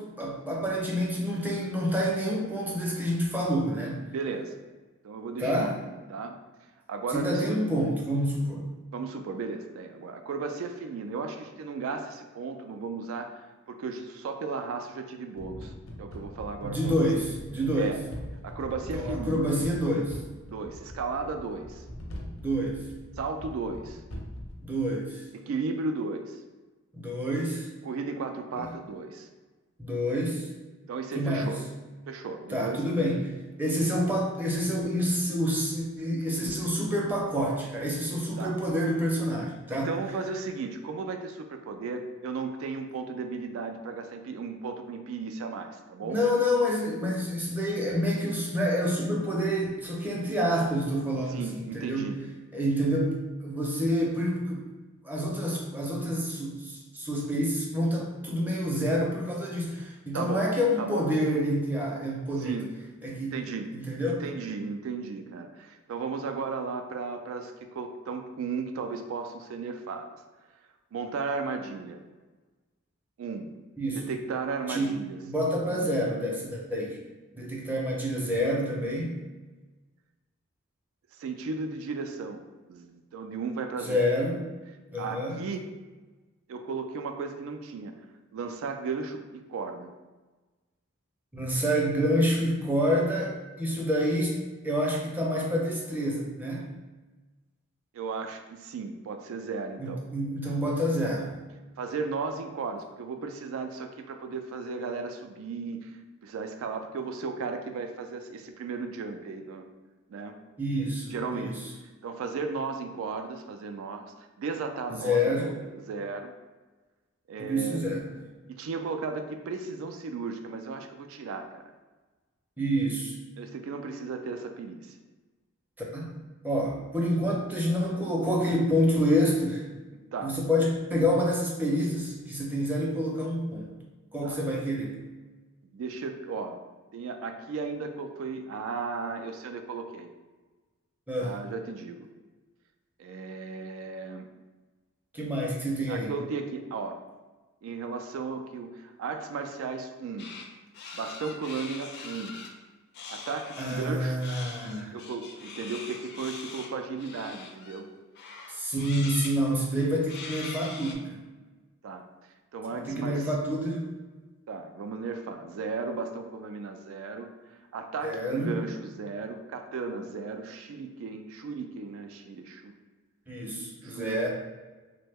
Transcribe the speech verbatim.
aparentemente não tem, não está em nenhum ponto desse que a gente falou, né? Beleza. Então eu vou deixar, Tá? tá? Se Agora, está nesse, em um ponto, vamos supor. vamos supor, beleza. Daí, agora, a acrobacia feminina. Eu acho que a gente não gasta esse ponto, não vamos usar, porque eu só pela raça eu já tive bônus. É o que eu vou falar agora. De dois, de dois. É. Acrobacia então, feminina. Acrobacia dois. dois. Escalada dois. dois. Salto dois. dois. Equilíbrio dois. dois. Corrida em quatro patas dois. dois. Então esse aí fechou. Fechou. Tá, tudo bem. Esse é seu, esse é seu, esse, esse é seu super pacote, cara. Esse é seu super tá. poder do personagem. Tá? Então vamos fazer o seguinte: como vai ter super poder, eu não tenho um ponto de habilidade para gastar um ponto com imperícia a mais, tá bom? Não, não, mas, mas isso daí é meio que o, né, é o super poder, só que entre aspas, eu estou falando. Sim, assim, entendeu? Entendeu? Você, as outras, as outras suas perícias vão estar tudo meio zero por causa disso. Então tá não é que é um tá poder entre aspas, é um poder. Sim. É que, entendi, entendeu? Entendi, entendi, cara. Então vamos agora lá para as que estão com um que talvez possam ser nerfadas. Montar a armadilha. Um. Isso. Detectar armadilhas. Bota para zero dessa daí. Detectar armadilha zero também. Sentido de direção. Então de um vai para zero. zero. Uhum. Aqui eu coloquei uma coisa que não tinha. Lançar gancho e corda. Lançar gancho e corda, isso daí eu acho que está mais para destreza, né? Eu acho que sim, pode ser zero, então. Então bota zero. Fazer nós em cordas, porque eu vou precisar disso aqui para poder fazer a galera subir, precisar escalar, porque eu vou ser o cara que vai fazer esse primeiro jump aí, né? Isso. Geralmente. Isso. Então fazer nós em cordas, fazer nós, desatar zero. Nós, zero. É... Isso, zero. E tinha colocado aqui precisão cirúrgica, mas eu acho que eu vou tirar, cara. Isso. Esse aqui não precisa ter essa perícia. Tá. Ó, por enquanto a gente não colocou aquele ponto extra. Tá. Você pode pegar uma dessas perícias que você tem zero e colocar um ponto. Qual que você vai querer? Deixa eu... Ó, tem, aqui ainda foi... Ah, eu sei onde eu coloquei. Ah, ah já te digo. É... que mais que você tem aí? Aqui eu tenho aqui, ó. Em relação ao que artes marciais um, bastão com lâmina um, ataque de gancho, eu coloquei, entendeu? Porque aqui foi onde colocou agilidade, entendeu? Sim, sim, não, isso daí vai ter que nerfar tudo. Tá, então artes marciais... Tem que nerfar tudo. Tá, vamos nerfar, zero, bastão com lâmina zero, ataque zero. Com gancho zero, katana zero, shuriken, shuriken, né, shuriken. Isso, zero.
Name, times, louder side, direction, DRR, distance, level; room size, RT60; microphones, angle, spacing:
voice 1, 0.0-4.1 5.4-5.7 7.1-8.7 16.6-18.0 18.9-20.2 22.4-22.8 24.6-25.2 26.9-27.7 28.6-28.7 29.8-30.5 31.1-31.5 32.5-33.3 33.6-39.9 46.0-52.1 52.5-54.7 55.0-62.6 63.0-63.4 63.7-64.2 73.8-74.1 74.7-77.0 77.3-79.2 83.8-84.4 84.9-85.4 91.3-94.4 94.6-96.7 99.8-101.3 110.6-111.6 115.0-115.5 117.4-118.2 122.6-123.1 125.9-126.2 126.4-129.7 130.2-133.7 134.1-135.0 141.1-141.4 145.1-146.1 153.6-154.9 158.5-161.2 162.7-163.8 168.0-168.6 173.3-174.3, equal, 10° right, -3 dB, 0.5 m, -28 dB
voice 2, 4.1-4.6 5.0-6.4 6.9-7.6 8.9-15.7 16.0-17.0 17.7-18.0 18.4-19.5 20.5-21.8 23.2-24.0 25.5-26.4 27.8-29.3 30.9-31.6 32.1-32.8 38.4-38.6 39.7-46.2 51.3-52.2 60.1-60.5 60.8-61.1 62.4-62.7 63.3-63.7 64.0-70.2 70.9-72.0 73.2-73.5 73.9-75.2 75.7-75.9 77.6-77.8 81.2-82.4 82.7-84.1 85.0-85.7 86.5-88.0 88.3-89.9 97.9-100.0 101.8-109.7 110.1-110.4 111.1-111.6 112.0-116.3 117.3-117.8 118.5-121.6 123.4-125.0 130.1-130.4 134.2-134.4 135.6-136.6 136.9-140.1 141.1-142.1 143.0-144.3 145.9-147.0 147.6-150.3 150.9-152.4 153.1-154.2 154.9-157.9 161.8-162.0 162.5-163.3 164.5-172.7 173.8-174.3, right 4 dB, 80° right, 6 dB, 0.3 m, -35 dB
sound 1, 15.3-24.6, left 1 dB, 90° left, 0.7 m, -42 dB
Corellas screeching, 150.2-150.5 150.7-152.5 152.9-153.9 154.2-157.8 158.2-159.4 160.1-161.0, left 4 dB, 55° left, 0.4 m, -42 dB
3.1 x 2.1 x 3.4 m, 1.2 s
head